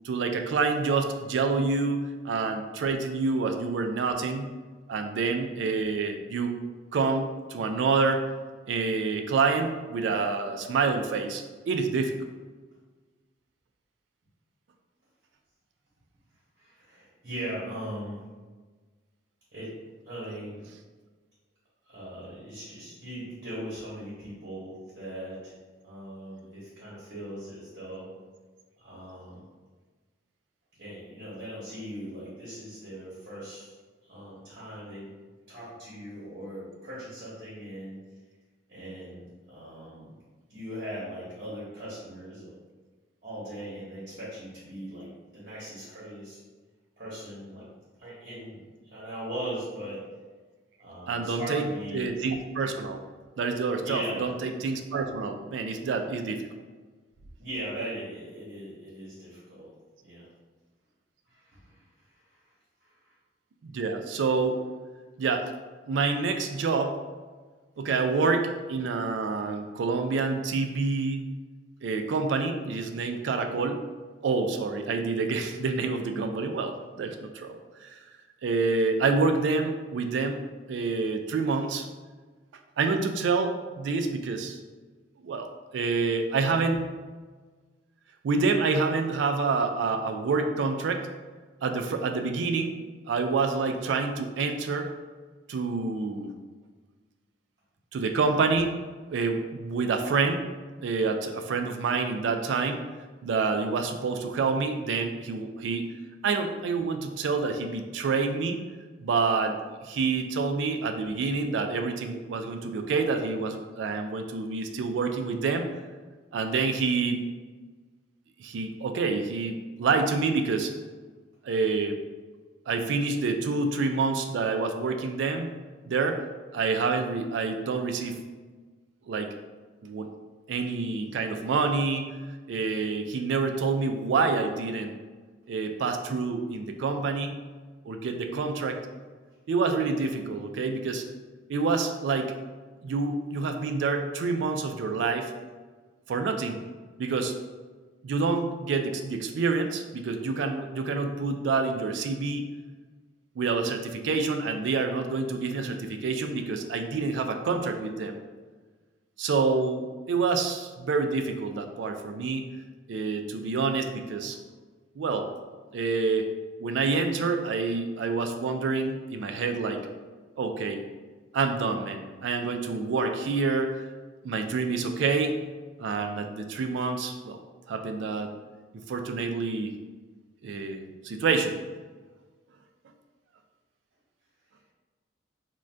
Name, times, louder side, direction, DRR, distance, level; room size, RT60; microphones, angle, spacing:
voice 1, 0.0-4.5 4.9-6.6 6.9-8.3 8.7-12.3 51.1-51.6 51.9-53.0 53.4-56.4 63.6-64.6 65.2-65.5 65.9-67.0 67.8-71.3 71.8-73.8 74.2-78.0 78.4-80.4 80.7-81.9 82.8-84.6 85.2-86.8 88.2-91.0 91.6-92.7 93.1-94.9 95.5-96.3 97.9-98.7 99.1-100.4 100.8-102.8 103.2-105.9 106.2-108.6 109.0-115.7 116.3-117.2 118.4-120.7 121.4-122.0 122.7-125.5 125.9-126.2 126.5-128.2 129.1-129.3 129.8-130.1 130.5-132.1 132.5-134.9 135.5-137.4 137.9-138.8 139.5-141.0 141.5-142.3 142.8-145.3 146.1-146.6 147.0-147.3 148.0-152.5 153.4-158.2 159.2-162.5 162.9-164.4 165.0-165.3 165.7-166.3 166.6-169.8 170.4-170.8 171.3-173.8 174.2-175.4 175.8-177.4 177.7-178.3 178.9-179.7 180.4-181.6, right 4 dB, 75° right, 5 dB, 0.3 m, -27 dB
voice 2, 16.6-18.2 19.5-19.7 20.0-20.6 21.9-25.6 25.8-28.1 28.8-29.4 30.8-33.8 34.1-35.1 35.5-38.0 38.7-40.1 40.5-42.5 43.2-46.4 47.0-47.7 48.0-50.1 50.8-52.1 53.8-54.3 57.4-59.7 60.0-60.3 61.3-61.8 62.3-62.4 62.8-63.1, right 1 dB, 50° right, -9 dB, 0.9 m, -39 dB
2.5 x 2.2 x 3.3 m, 1.3 s
head